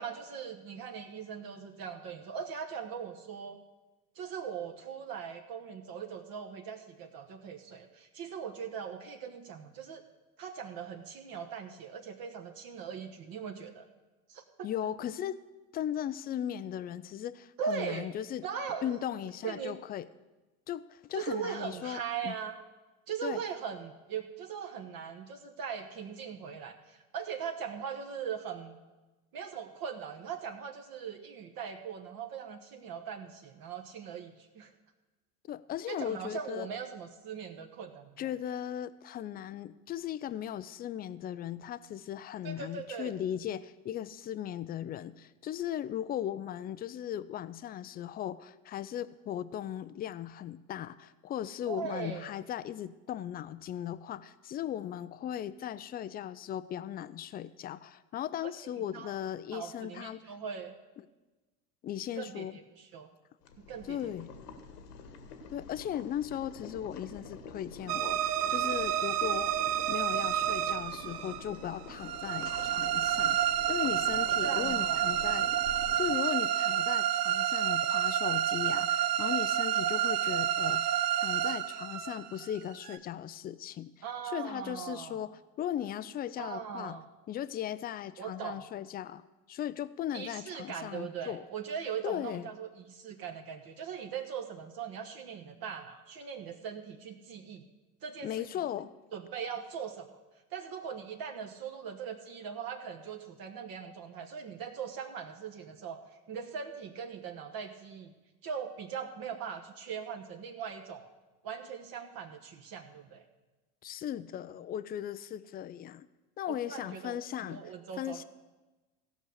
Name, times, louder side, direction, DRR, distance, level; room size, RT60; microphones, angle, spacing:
voice 1, 0.0-3.6 4.1-10.0 10.4-13.9 14.3-14.7 17.6-18.1 18.4-19.0 19.4-19.8 21.1-22.5 23.1-28.8 29.3-34.7 35.9-38.3 42.4-43.1 51.7-52.3 58.4-58.5 58.9-59.1 59.5-60.7 62.2-63.1 63.6-64.0 74.4-75.0 84.0-85.2 86.4-87.1 88.2-88.7 90.1-97.7 98.0-98.5 99.1-100.1 100.5-106.0 106.3-108.1 108.4-111.1 111.4-113.2 116.5-117.2 117.5-118.2, right 7 dB, 45° right, 4 dB, 1.3 m, -40 dB
voice 2, 14.6-15.4 15.7-18.4 18.8-20.1 20.7-22.3 23.2-23.4 35.5-36.7 38.2-60.2 61.8-62.6 63.8-64.3 65.5-69.6 69.9-73.4 73.7-75.5 76.0-85.3 85.6-87.0 87.3-89.2 89.5-91.5 92.0-92.5 98.2-98.9 113.8-116.1 116.4-117.7 118.0-118.2, left 10 dB, 20° left, 15 dB, 0.3 m, -37 dB
Boiling, 63.4-76.2, left 4 dB, 75° left, 1.5 m, -47 dB
sound 1, 67.9-83.0, right 10 dB, 75° right, 0.7 m, -29 dB
16.0 x 5.5 x 6.4 m, 1.1 s
hypercardioid pair, 80°, 47 cm